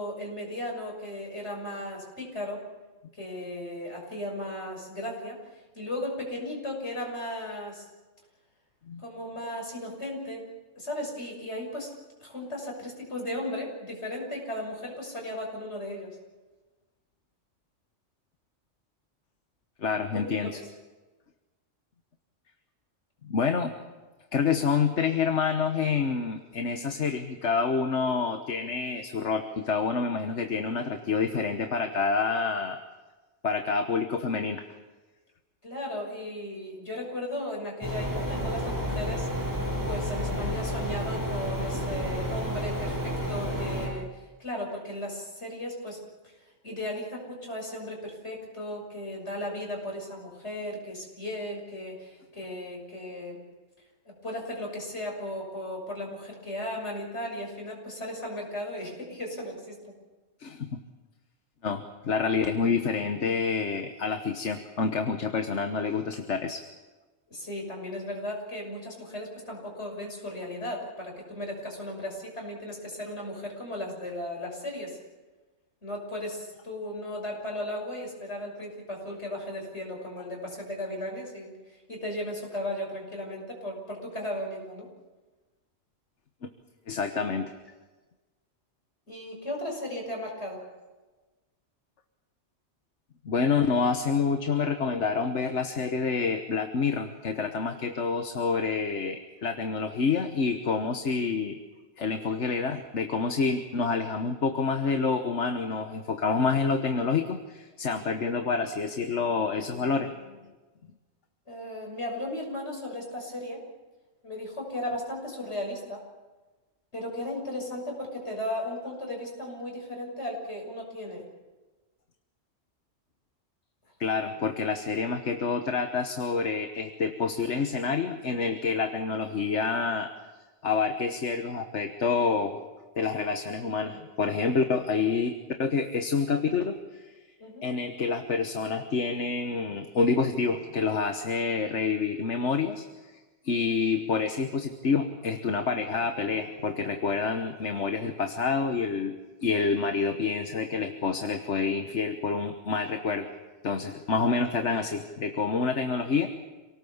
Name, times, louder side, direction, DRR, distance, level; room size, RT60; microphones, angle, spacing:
voice 1, 0.0-2.6 3.2-7.9 9.0-10.4 10.7-11.9 12.2-16.2 20.1-20.6 35.6-39.3 39.8-46.3 46.6-53.4 54.0-59.8 67.3-75.0 75.8-84.9 89.1-90.6 111.5-113.6 114.2-116.0 116.9-121.3 133.8-134.0 137.4-137.7, left 1 dB, 70° left, 0 dB, 6.7 m, -36 dB
voice 2, 19.8-20.6 23.2-23.7 24.3-32.8 33.4-34.6 60.4-60.8 61.6-66.6 86.9-87.5 93.2-101.6 102.0-110.1 124.0-130.1 130.6-132.6 132.9-135.3 135.6-137.1 137.6-142.8 143.4-149.2 149.4-153.3 153.6-156.3, left 5 dB, 90° left, 6 dB, 1.5 m, -28 dB
sound 1, 37.8-43.9, equal, 15° right, 7.9 m, -30 dB
27.5 x 18.5 x 7.2 m, 1.2 s
omnidirectional pair, 1.2 m